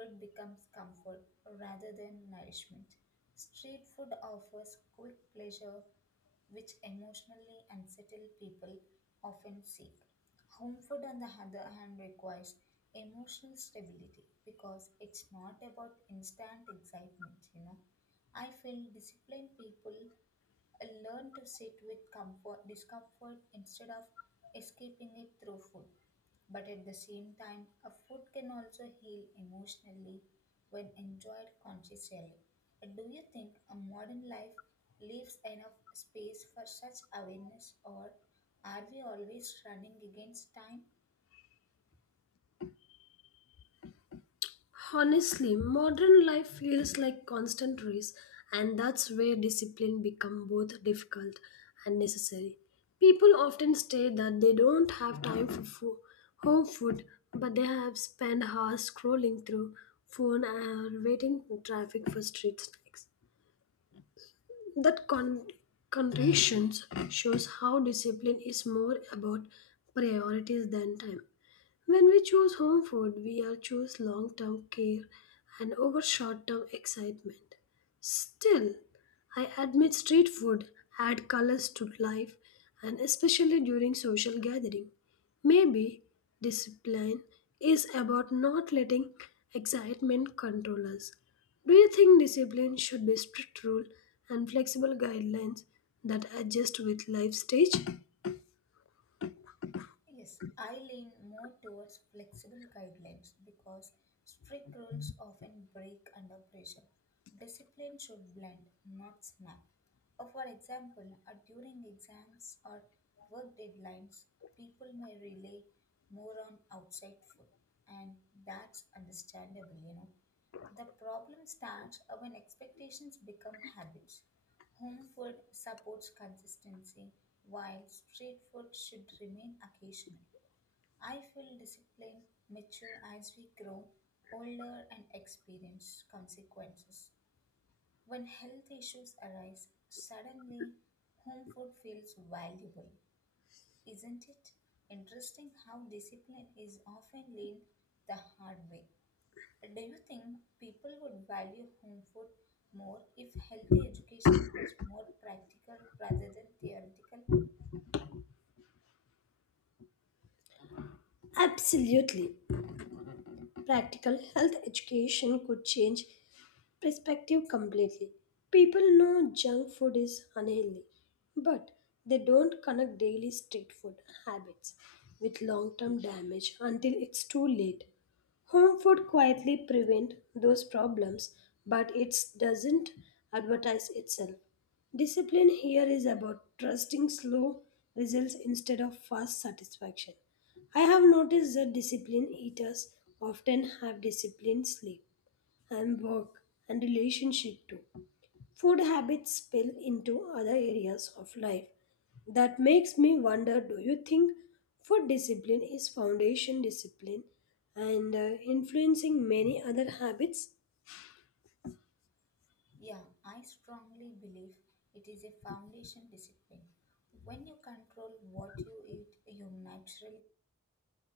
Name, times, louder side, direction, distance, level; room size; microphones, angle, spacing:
voice 1, 0.0-2.9 3.4-5.8 6.5-8.8 9.2-9.9 10.5-12.5 12.9-17.8 18.3-20.1 20.8-24.1 24.5-25.9 26.5-30.2 30.7-32.4 32.8-34.6 35.0-38.1 38.6-40.9 100.1-103.9 104.3-106.9 107.3-109.6 110.2-112.8 113.3-114.2 114.6-115.6 116.1-117.5 117.9-120.1 120.7-124.2 124.7-127.1 127.4-130.2 131.0-133.9 134.3-137.1 138.1-140.7 141.2-143.0 143.8-144.5 144.9-147.6 148.1-148.8 149.6-152.3 152.7-154.5 154.8-157.2 212.8-214.6 214.9-216.7 217.1-220.2, left 1 dB, 15° left, 1.4 m, -50 dB
voice 2, 43.8-48.2 48.5-51.4 51.8-52.6 53.0-56.0 56.4-57.0 57.3-59.8 60.1-62.7 64.5-65.5 65.9-69.5 70.0-71.2 71.9-75.1 75.5-77.4 78.0-78.8 79.3-80.7 80.9-82.3 82.8-84.9 85.4-86.0 86.4-87.2 87.6-89.1 89.5-91.1 91.7-93.9 94.3-95.6 96.0-98.4 99.2-99.3 99.6-99.9 100.4-100.5 104.9-105.1 120.5-120.7 149.4-149.5 153.7-153.8 154.2-154.7 156.1-156.2 157.3-158.2 160.7-161.0 161.3-166.1 166.8-168.1 168.5-170.8 171.4-171.7 172.1-174.5 175.2-177.8 178.5-181.3 181.7-182.9 183.3-184.4 184.9-187.6 188.0-190.1 190.7-192.8 193.2-195.0 195.7-196.3 196.7-198.0 198.6-201.7 202.3-204.4 204.9-207.2 207.8-210.4 210.9-211.1 211.6-211.8, left 6 dB, 60° left, 0.3 m, -29 dB
13.0 x 9.6 x 3.0 m
head